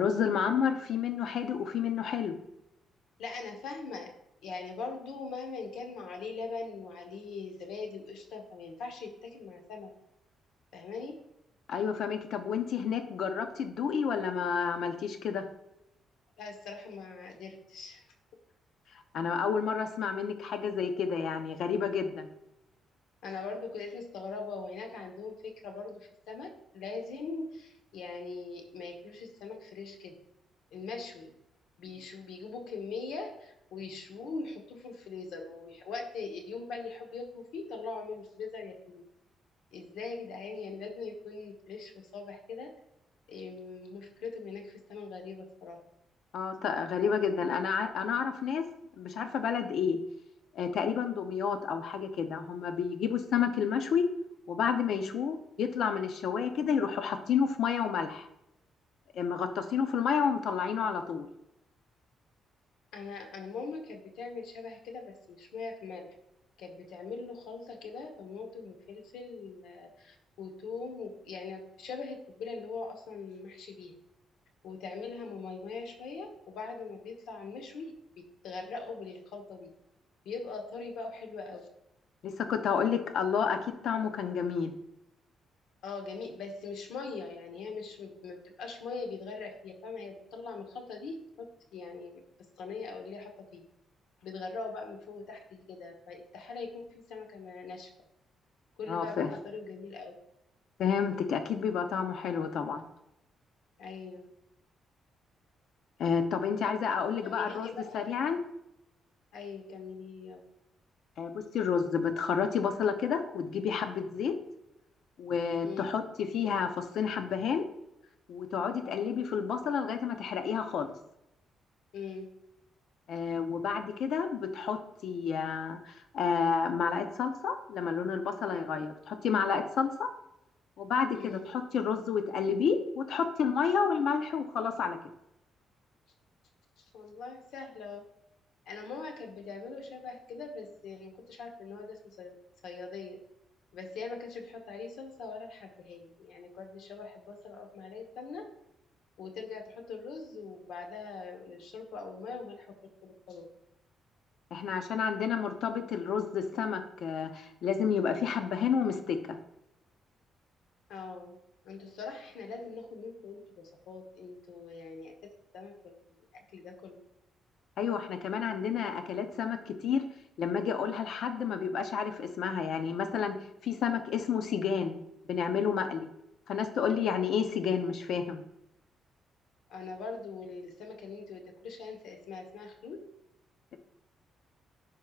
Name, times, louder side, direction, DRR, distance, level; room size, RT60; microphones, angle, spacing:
voice 1, 0.0-2.3 11.7-15.4 19.1-22.3 46.3-48.6 49.0-50.0 50.5-54.1 54.5-58.3 59.1-61.3 82.2-84.7 98.9-99.3 100.8-102.8 106.0-107.7 107.9-108.4 111.2-114.3 115.2-117.6 118.3-120.9 123.1-130.1 130.8-135.0 154.5-159.4 167.8-170.0 170.4-173.4 173.6-175.0 175.3-176.1 176.5-178.4, left 7 dB, 70° left, 8 dB, 0.7 m, -30 dB
voice 2, 3.2-4.1 4.4-9.9 10.7-11.2 16.4-18.1 23.2-30.2 30.7-31.4 31.8-39.0 39.7-42.7 43.3-45.8 62.9-66.1 66.6-73.9 74.6-77.9 78.4-79.7 80.2-81.7 85.8-92.2 92.6-93.6 94.2-97.9 98.8-100.1 103.8-104.3 107.2-108.1 109.3-110.5 115.6-115.9 118.8-119.0 121.9-122.3 131.1-131.5 136.8-138.1 138.7-142.3 142.6-143.2 143.7-148.5 149.2-152.7 153.0-153.4 160.9-161.4 161.6-166.0 166.5-167.0 179.7-183.0, left 4 dB, 85° left, 4 dB, 1.1 m, -42 dB
10.5 x 4.6 x 2.4 m, 0.84 s
cardioid pair, 130°, 0 cm